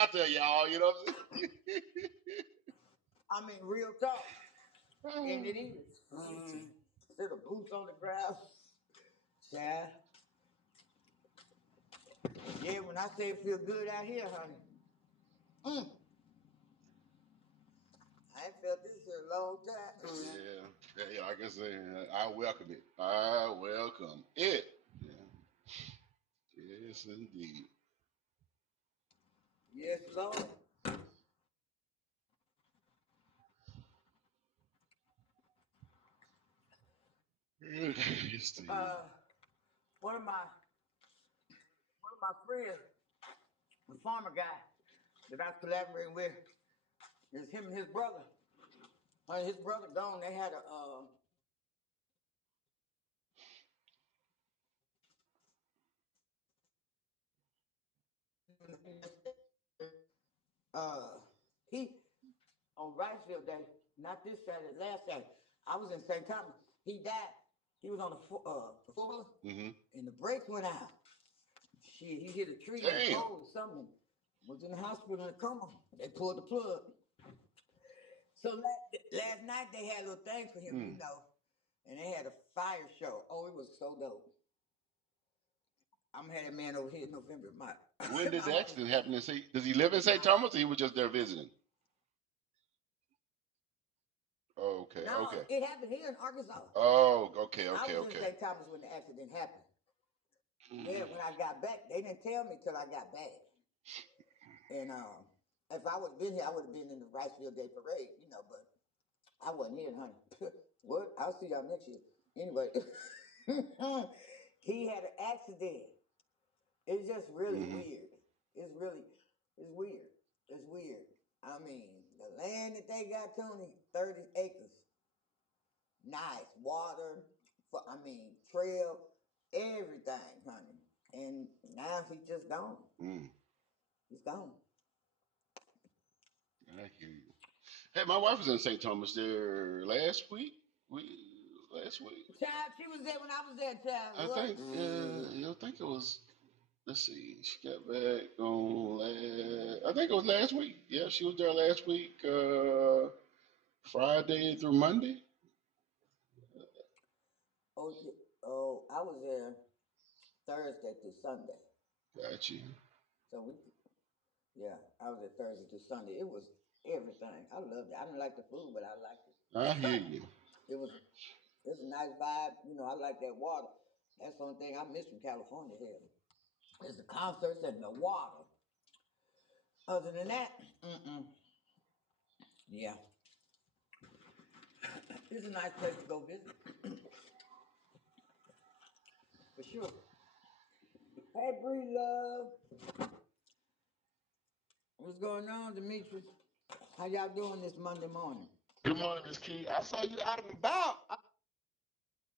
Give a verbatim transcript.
out there, y'all. You know what I'm I mean, real talk. And it saying? is. Mm. To the boots on the ground. Yeah. Yeah, when I say it feel good out here, honey. Mm. I ain't felt this in a long time. Yeah. Yeah, yeah, like I said, I welcome it. I welcome it. Yeah. Yes, indeed. Yes, Lord. Yes, uh, one of my one of my friends, the farmer guy that I was collaborating with, is him and his brother. When his brother gone, they had a uh, uh he on Ricefield Day, not this Saturday, last Saturday. I was in Saint Thomas. He died. He was on the four uh, four mm-hmm. and the brakes went out. Shit, he hit a tree and a pole or something. Was in the hospital in a coma. They pulled the plug. So last, last night they had little things for him, mm. you know, and they had a fire show. Oh, it was so dope. I'm gonna have that man over here in November. My when did the accident happen? Does he, does he live in Saint Thomas, or he was just there visiting? Oh, okay, no, okay. It happened here in Arkansas. Oh, okay, okay, I was okay. in Saint Thomas when the accident happened. Mm-hmm. Yeah, when I got back, they didn't tell me till I got back. And um, if I would have been here, I would have been in the Ricefield Day Parade, you know, but I wasn't here, honey. What? I'll see y'all next year. Anyway, he had an accident. It's just really mm-hmm. weird. It's really, it's weird. It's weird. I mean, the land that they got, Tony, thirty acres. Nice. Water, for, I mean, trail, everything, honey. And now he's just gone. Mm. He's gone. I hear you. Hey, my wife was in Saint Thomas there last week. We last week. Child, she was there when I was there, child. I what? think, uh, you know, I think it was. Let's see. She got back on last. I think it was last week. Yeah, she was there last week, uh, Friday through Monday. Oh, oh, I was there Thursday through Sunday. Got you. So we, yeah, I was there Thursday through Sunday. It was everything. I loved it. I didn't like the food, but I liked it. I hear you. It was, it's a nice vibe. You know, I like that water. That's the only thing I miss from California here. It's the concerts and the water. Other than that, mm-mm. Yeah. It's a nice place to go visit. For sure. Hey, Bree Love. What's going on, Demetrius? How y'all doing this Monday morning? Good morning, Miss Key. I saw you out and about. I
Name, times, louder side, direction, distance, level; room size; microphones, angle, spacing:
voice 1, 0.0-1.1 1.7-2.4 5.0-5.5 20.2-20.7 21.0-24.6 25.0-25.1 25.7-26.0 26.6-27.6 37.6-38.7 53.4-53.6 69.5-69.7 72.8-73.2 80.7-81.0 88.1-91.5 94.6-95.4 96.7-98.3 100.7-101.0 103.9-104.1 104.5-104.6 117.5-117.8 133.0-133.3 136.7-137.2 137.7-140.5 140.9-141.3 141.7-142.2 144.2-146.2 146.9-153.1 153.8-155.2 162.2-162.7 169.5-170.0 171.2-171.3, right 10 dB, 40° right, 0.6 m, -34 dB
voice 2, 1.1-1.4 3.3-4.7 5.2-5.9 6.1-6.7 7.2-9.1 9.4-10.0 11.4-11.5 11.9-14.8 15.6-15.9 16.5-16.6 18.1-20.4 29.7-30.5 30.8-31.0 38.7-39.2 40.0-40.6 41.5-41.6 42.0-42.8 43.2-43.4 43.9-46.4 47.0-48.3 48.6-48.9 49.3-51.1 58.6-59.3 59.8-59.9 60.7-61.3 61.7-62.0 62.8-65.3 65.7-66.6 66.9-67.4 67.8-69.3 69.9-71.2 71.8-73.9 74.4-76.9 77.2-77.4 77.8-81.2 81.9-84.2 86.1-89.0 89.8-90.3 95.0-96.7 97.7-99.6 100.8-103.4 104.7-105.2 105.7-108.6 109.4-110.6 110.8-112.0 112.4-115.9 116.9-118.1 118.5-119.1 119.6-120.1 120.5-121.0 121.4-124.7 126.0-127.2 127.7-129.0 129.5-130.8 131.1-132.8 134.1-134.5 142.3-145.3 157.8-158.2 158.4-159.6 160.5-161.6 163.3-163.6 164.6-166.5 166.8-169.2 169.6-170.0 170.7-171.0 171.6-173.7 174.2-176.1 176.8-178.5 179.9-181.3 182.4-183.0 183.3-183.4 184.0-187.3 188.8-188.9 189.6-189.9 191.1-193.1 195.0-196.4 196.7-198.5, left 4 dB, 35° left, 1.8 m, -42 dB
voice 3, 198.8-201.2, equal, ahead, 0.8 m, -36 dB
21.5 x 11.0 x 4.3 m
cardioid pair, 165°, 17 cm